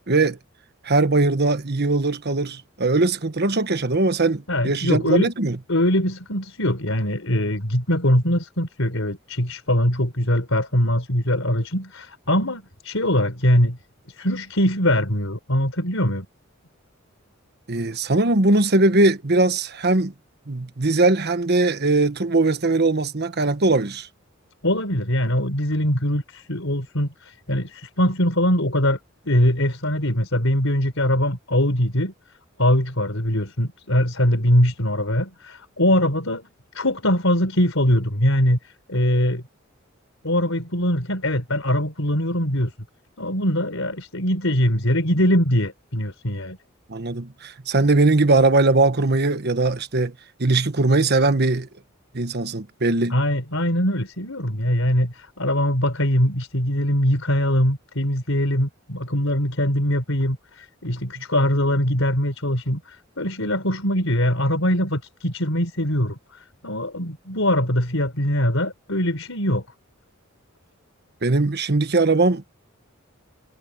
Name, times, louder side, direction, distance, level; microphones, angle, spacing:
voice 1, 0.1-0.4 0.8-5.6 17.7-20.1 20.5-24.1 46.9-50.1 50.4-51.7 52.1-53.2 71.2-72.4, right 2 dB, 55° right, 1.3 m, -20 dB
voice 2, 4.5-5.3 5.7-13.8 14.2-16.3 24.6-29.0 29.2-32.1 32.6-36.5 36.7-39.4 40.2-42.7 43.2-46.6 53.1-66.2 66.6-69.6, left 1 dB, 75° left, 4.5 m, -22 dB
head